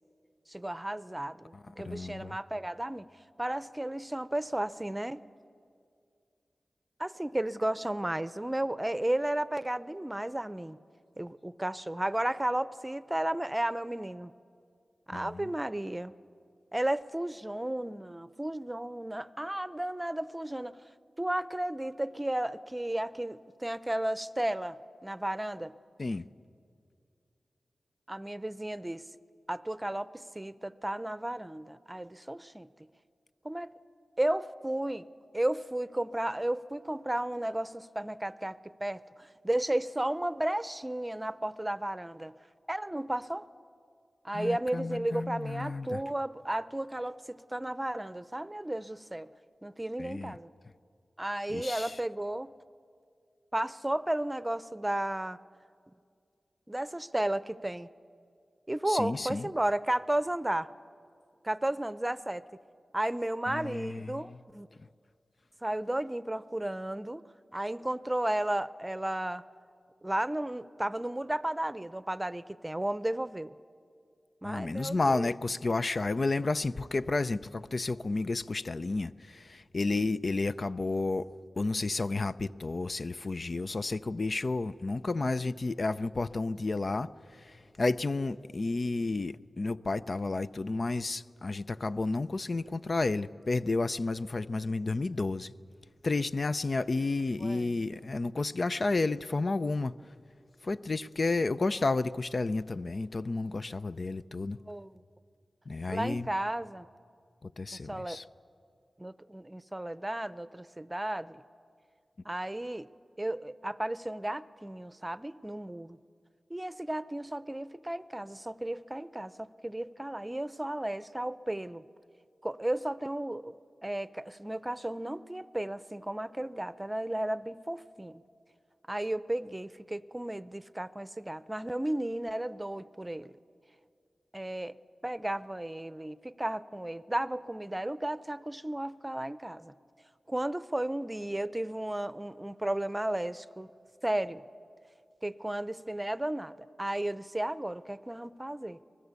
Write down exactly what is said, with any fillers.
Chegou arrasado, porque o bichinho era Caramba. mais apegado a mim. Parece que eles são uma pessoa assim, né? Assim que eles gostam mais. O meu, é, ele era apegado demais a mim, eu- o cachorro. Agora a calopsita era, me- é a meu menino. Ave Uhum. Maria. Ela é fujona, fujona. Ah, danada fujona. Tu acredita que, é- que aqui tem aquelas telas na varanda? Sim. A minha vizinha disse, a tua calopsita tá na varanda. Aí eu disse, oxente, como é que... Eu fui, eu fui comprar, eu fui comprar um negócio no supermercado que é aqui perto, deixei só uma brechinha na porta da varanda. Ela não passou? Aí a minha Caraca, vizinha ligou para mim, a danada. tua, a tua calopsita tá na varanda. Eu disse, ah, meu Deus do céu, não tinha ninguém em casa. Eita. Aí ela Ixi. pegou, passou pelo negócio da, dessas telas que tem. E voou, Sim, foi-se sim. embora, quatorze andar. quatorze não, dezessete. Aí meu marido Eita. saiu doidinho procurando, aí encontrou ela, ela lá no, tava no muro da padaria, de uma padaria que tem. O homem devolveu. Ah, Mas menos eu mal, né? que fiquei. conseguiu achar. Eu me lembro assim, porque, por exemplo, o que aconteceu comigo, esse costelinha, ele, ele acabou. Eu não sei se alguém raptou, se ele fugiu. Eu só sei que o bicho nunca mais a gente abriu o portão um dia lá. Aí tinha um. E meu pai tava lá e tudo, mas a gente acabou não conseguindo encontrar ele. Perdeu assim mais, um- faz mais ou menos dois mil e doze. Triste, né? Assim, Ué, e, e é, não consegui achar ele de forma alguma. Foi triste porque eu gostava de costelinha também, todo mundo gostava dele e tudo. ô, Né? lá em Aí casa, em aconteceu Sole- isso. no- em Soledade, noutra cidade, aí eu, apareceu um gatinho, sabe? No muro. E esse gatinho só queria ficar em casa, só queria ficar em casa, só queria ficar lá. E eu sou alérgica ao pelo. Co- Eu só tenho. É, ca- meu cachorro não tinha pelo, assim como aquele gato, era, ele era bem fofinho. Aí eu peguei, fiquei com medo de ficar com esse gato. Mas meu menino era doido por ele. É, pegava ele, ficava com ele, dava comida a ele, o gato se acostumou a ficar lá em casa. Quando foi um dia, eu tive uma- um, um problema alérgico sério, porque quando espinha é danada. Aí eu disse, e agora, o que é que nós vamos fazer?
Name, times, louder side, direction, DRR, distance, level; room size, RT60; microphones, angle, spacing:
voice 1, 0.5-3.1 3.4-5.2 7.0-10.8 11.2-14.3 15.1-16.1 16.7-20.8 21.2-25.8 28.1-29.0 29.5-32.7 33.4-33.7 34.2-35.1 35.3-42.3 42.7-43.4 44.2-49.3 49.6-50.5 51.2-52.5 53.5-55.4 56.7-57.9 58.7-60.7 61.4-62.4 62.9-64.7 65.6-67.2 67.5-69.4 70.0-73.5 74.4-75.3 97.4-97.8 104.7-105.0 105.9-106.9 107.9-108.2 109.0-111.4 112.2-112.9 113.2-116.0 116.5-121.8 122.4-128.2 128.9-133.3 134.3-134.8 135.0-139.7 140.3-143.7 144.0-144.4 145.2-148.8, right 1 dB, 20° right, 15 dB, 0.7 m, -33 dB
voice 2, 1.5-2.4 15.1-15.5 26.0-26.2 44.3-46.0 50.0-50.3 51.5-51.9 58.9-59.5 63.5-64.4 74.4-81.3 81.6-95.5 96.0-99.9 100.6-104.6 105.7-106.3 107.4-108.2, left 3 dB, 55° left, 13 dB, 0.5 m, -31 dB
25.0 x 19.5 x 8.2 m, 2.3 s
cardioid pair, 45°, 0 cm